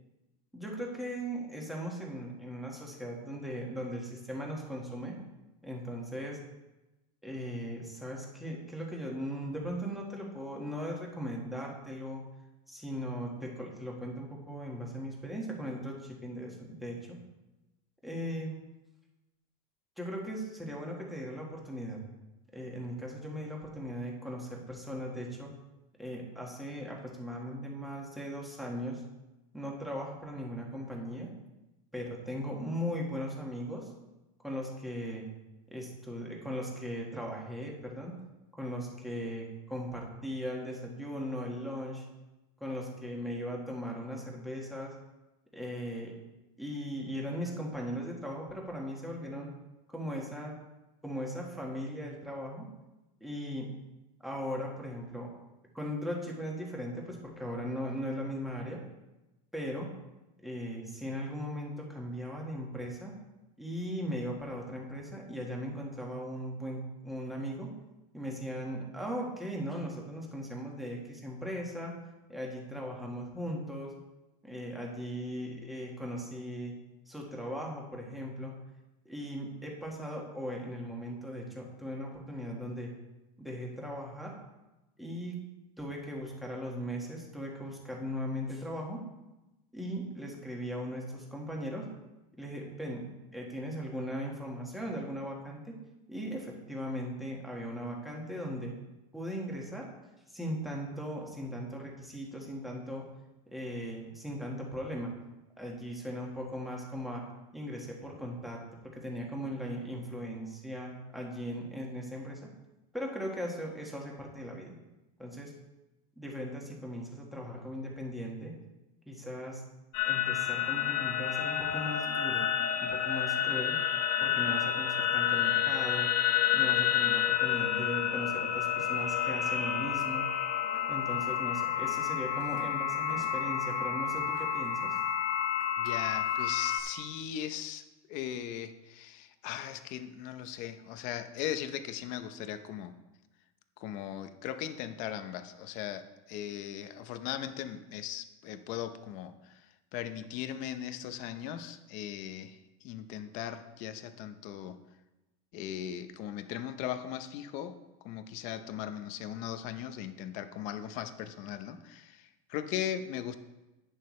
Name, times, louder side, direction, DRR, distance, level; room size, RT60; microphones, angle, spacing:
voice 1, 0.5-5.2 5.6-6.4 7.2-12.2 12.7-17.2 18.0-18.5 20.0-22.0 22.5-25.5 26.0-29.0 29.5-31.3 31.9-33.9 34.4-35.3 35.7-38.2 38.5-42.0 42.6-45.0 45.5-46.1 46.6-49.5 49.9-50.5 51.0-52.7 53.2-53.7 54.2-55.3 55.7-58.8 59.5-59.9 60.4-63.1 63.6-67.7 68.1-72.0 72.3-74.0 74.4-76.7 77.1-78.6 79.0-82.9 83.4-84.4 85.0-89.0 89.7-91.9 92.4-93.0 93.3-95.8 96.1-98.7 99.1-99.9 100.3-103.1 103.5-105.1 105.6-107.2 107.5-112.5 112.9-114.7 115.2-115.5 116.2-118.5 119.1-119.6 120.1-122.4 122.8-123.8 124.2-126.1 126.5-130.3 130.9-135.0, equal, ahead, -2 dB, 1.5 m, -38 dB
sound 1, 119.9-136.8, left 10 dB, 55° left, 1.2 m, -29 dB
voice 2, 135.8-137.8 138.1-142.9 143.8-146.0 146.3-149.6 149.9-152.6 152.8-154.8 155.5-157.8 158.0-163.3, left 10 dB, 40° left, 10 dB, 0.7 m, -38 dB
11.0 x 10.0 x 3.2 m, 1.0 s
supercardioid pair, 170°, 20 cm